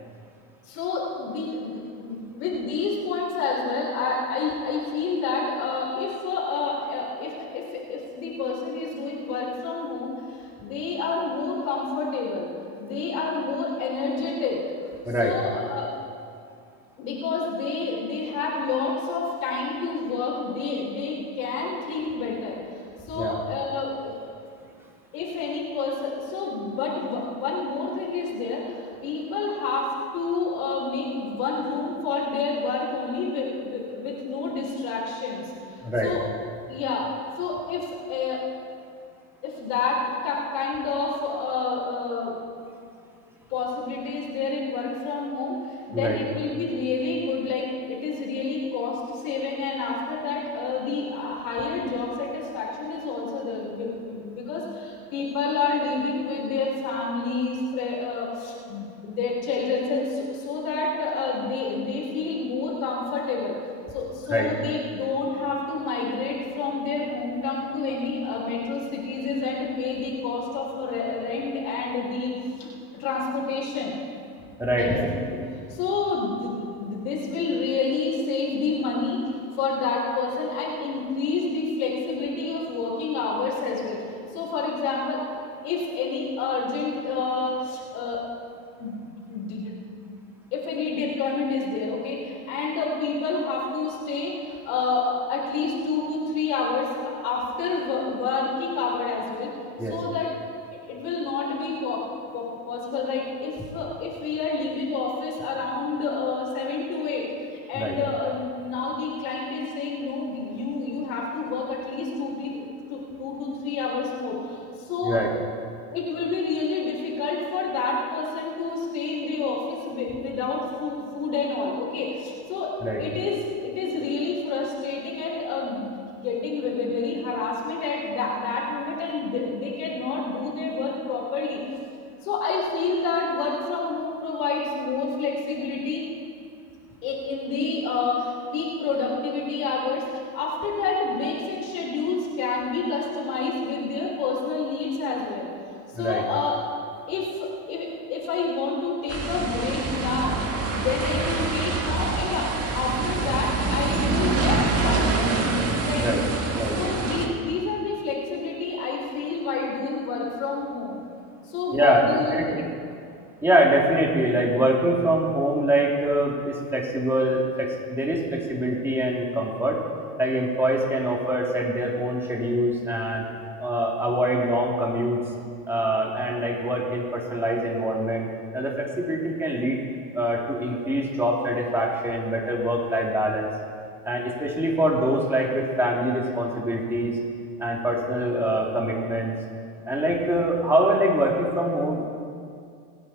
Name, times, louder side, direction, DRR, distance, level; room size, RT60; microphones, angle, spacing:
voice 1, 0.7-12.5 12.8-14.6 15.2-15.9 17.0-22.6 23.1-24.2 25.1-36.2 36.7-37.1 37.4-38.4 39.4-42.4 43.5-63.5 63.9-72.3 72.6-73.9 74.8-75.3 75.7-88.2 88.8-89.7 90.5-99.5 99.9-100.3 100.9-102.0 102.3-107.2 107.7-112.5 112.9-115.2 115.9-122.7 123.0-131.6 132.2-136.0 137.0-145.5 145.9-146.6 147.1-150.4 150.7-155.4 155.8-156.1 156.7-161.0 161.4-162.7, left 4 dB, 70° left, -4 dB, 4.0 m, -28 dB
voice 2, 74.6-75.1 99.8-100.0 107.7-108.0 115.0-115.3 122.8-123.0 145.9-146.2 156.0-156.2 156.5-157.0 161.7-162.4 163.4-169.8 170.2-173.2 173.6-175.2 175.7-178.3 178.5-179.8 180.1-183.5 184.0-187.2 187.6-189.3 189.9-192.1, equal, 5° right, -2 dB, 3.0 m, -24 dB
sound 1, 149.1-157.3, right 3 dB, 30° right, 2.0 m, -26 dB
24.5 x 9.5 x 4.4 m, 2.3 s
supercardioid pair, 115°, 46 cm